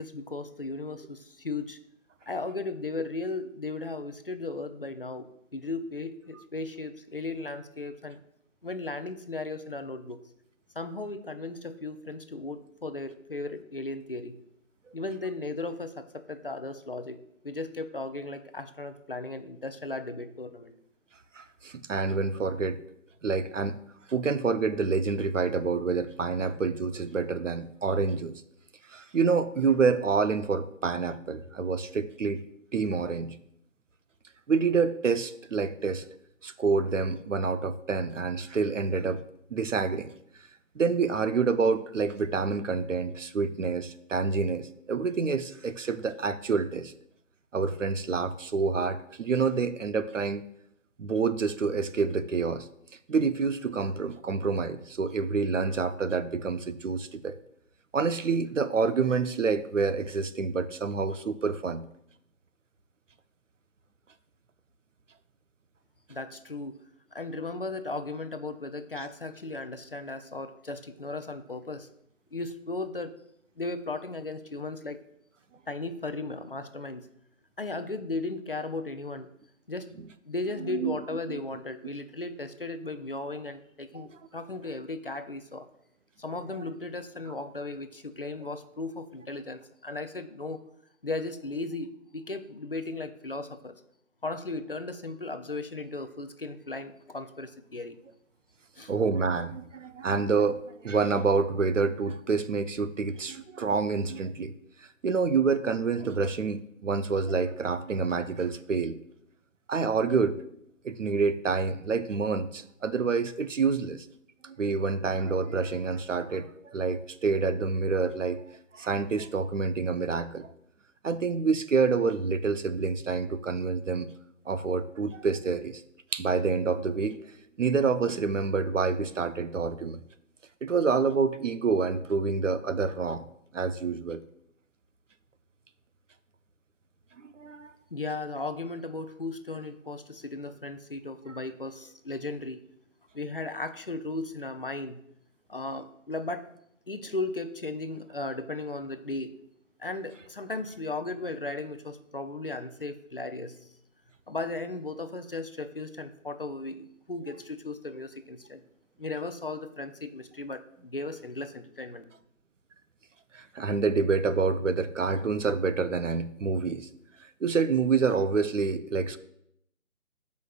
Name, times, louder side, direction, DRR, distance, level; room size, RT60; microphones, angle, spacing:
voice 1, 0.0-1.8 2.3-8.2 8.6-10.2 10.7-14.4 14.9-20.8 66.1-66.8 67.1-71.9 72.3-73.1 73.6-75.0 75.7-77.1 77.6-79.3 79.7-79.9 80.3-85.7 86.2-90.6 91.0-93.8 94.2-98.0 98.8-98.9 137.9-142.6 143.1-145.0 145.5-146.4 146.9-149.3 149.8-153.7 154.3-158.6 159.0-162.0, left 2 dB, 45° left, 9 dB, 0.5 m, -36 dB
voice 2, 21.4-22.8 23.2-23.8 24.1-28.3 28.9-32.4 32.7-33.3 34.5-36.1 36.4-39.2 39.5-40.1 40.8-46.9 47.5-50.5 51.0-52.7 53.1-57.4 57.9-61.8 80.6-80.9 81.3-81.4 83.9-84.1 98.9-104.5 105.0-109.0 109.7-110.4 110.8-114.1 114.4-118.4 118.7-120.5 121.0-124.1 124.5-125.8 126.1-127.2 127.6-130.0 130.6-133.2 133.5-134.2 137.2-137.7 163.3-166.9 167.4-169.2, right 4 dB, 65° right, 12 dB, 0.6 m, -27 dB
13.0 x 5.2 x 2.3 m, 0.73 s
figure-of-eight pair, 155°, 40 cm